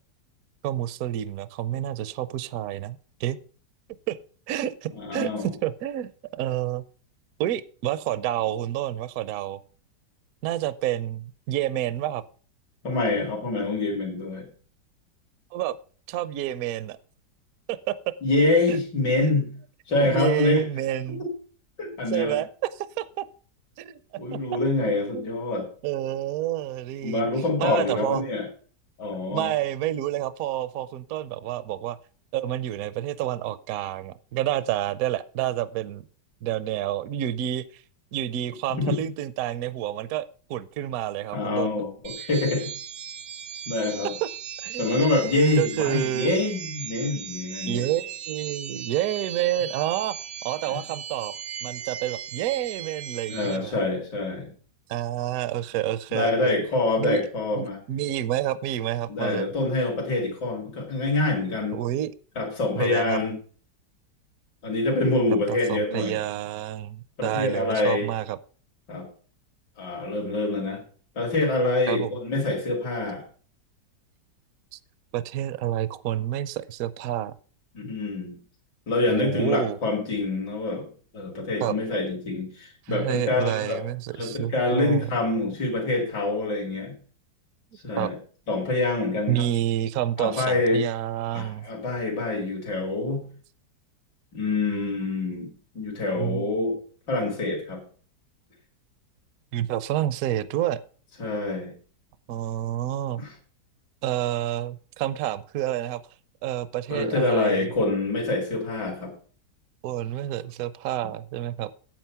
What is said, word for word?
ก็มุสลิมนะเขาไม่น่าจะชอบผู้ชายนะเอ๊ะ อ้าว เอออุ้ยว่าขอเดาคุณต้นว่าขอเดาน่าจะเป็นเยเมนป่ะครับทำไมอะครับทำไมต้องเยเมนด้วยเพราะแบบชอบเยเมนอะ เยเมนใช่คเยรับนี่เมนอันเนี้ยใช่ไหม อุ้ยรู้ได้ไงอะสุดยอดเออดีมารู้คำตไม่อบอีกไม่แต่พอแล้วปะเนี่ยอ๋อไม่ไม่รู้เลยครับพอพอคุณต้นแบบว่าบอกว่าเออมันอยู่ในประเทศตะวันออกกลางอ่ะก็น่าจะได้แหละน่าจะเป็นแนวแนวอยู่ดีอยู่ดีความทะลึ่งตึงตังในหัวมันก็ผุดขึ้นมาเลยครับอ้าวคุณต้นโอเคได้ครับแต่มันก็แบบเย่ไปก็คือเย่เมนอย่างเงี้ยเย้เย้เมนอ๋ออ๋อแต่ว่าคำตอบมันจะเป็นแบบเย้เมนอะไรอย่างอ่างี้ใช่ไหมคใช่รับใช่อ่าโอเคโอเคได้โอเคได้อีกข้อได้มีอีกข้อมามีอีกไหมครับมีอีกไหมครับได้มาเดี๋ยวต้นให้เอาประเทศอีกข้อก็ง่ายๆเหมือนกันอุ้ยครับสองพมาเลยครับ ยางค์อันนี้จะเป็นหมวดหมู่ประเทคำตอบศเยอะหน่อย พยางค์ประเทได้ศอะไรเลยชอบมากครับครับอ่าเริ่มเริ่มแล้วนะประเทศอะไรครับผมคนไม่ใส่เสื้อผ้าประเทศอะไรคนไม่ใส่เสื้อผ้าอืมเราอย่าโอ้นึกถึงหลักความจริงนะว่าเออประเทศเขาไม่ใส่ครับจริงๆแบบเป็นการประเทศอะไรแบบไม่ใส่เออเป็นเสื้อผ้าการเล่นคำของชื่อประเทศเขาอะไรอย่างเงี้ยใช่ครับสองพยางค์เหมือนกันคมีรับคำตอ่าใบอบสองพยางค์อ่าใบใบอยู่แถวอืมอยู่แถวอืมฝรั่งเศสครับอยู่แถวฝรั่งเศสด้วยใช่อ๋อเอ่อคำถามคืออะไรนะครับเอ่อประเทศอะไรประเทศอะไรคนไม่ใส่เสื้อผ้าครับ คนไม่ใส่เสื้อผ้าใช่ไหมครับ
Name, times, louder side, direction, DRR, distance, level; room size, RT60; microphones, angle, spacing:
voice 1, 0.6-3.4 4.1-4.2 4.5-6.8 7.4-9.6 10.4-12.2 15.5-15.8 16.1-17.0 17.7-18.1 18.7-18.8 19.2-19.3 20.0-21.2 22.1-23.3 23.8-24.0 24.3-24.4 25.1-25.3 25.8-27.3 27.6-28.2 29.3-32.0 32.3-36.1 36.4-37.8 38.1-41.8 44.2-44.3 44.6-45.0 45.6-46.4 47.6-50.2 50.4-51.3 51.6-53.7 54.9-56.6 57.0-57.2 57.5-59.5 61.7-62.1 62.8-63.2 65.5-68.4 71.9-72.1 74.7-74.8 75.1-77.3 79.1-79.8 81.6-81.7 82.9-85.1 88.0-88.1 89.3-91.7 96.2-96.5 99.5-100.8 102.3-103.2 104.0-106.0 106.4-107.7 109.8-111.7, right 12 dB, 70° right, 16 dB, 0.9 m, -29 dB
voice 2, 4.9-5.5 12.8-14.5 18.2-19.5 19.9-20.6 21.1-21.3 21.8-22.4 24.2-25.7 27.0-28.5 29.0-29.5 38.7-39.0 41.3-42.7 43.7-44.1 44.8-47.9 50.7-50.8 53.3-54.5 56.1-57.8 59.1-61.8 62.4-63.4 64.6-66.2 67.2-68.1 68.9-69.1 69.8-70.8 71.1-73.2 77.7-78.4 78.9-83.8 84.1-87.0 87.8-88.2 88.5-89.4 90.2-90.8 91.3-93.3 94.3-95.5 95.7-96.8 97.1-97.8 101.2-101.7 103.2-103.3 106.9-109.1, left 2 dB, 75° left, -1 dB, 2.9 m, -26 dB
sound 1, 42.0-53.6, right 9 dB, 85° right, 1.5 m, -38 dB
9.1 x 8.1 x 5.7 m, 0.43 s
omnidirectional pair, 1.9 m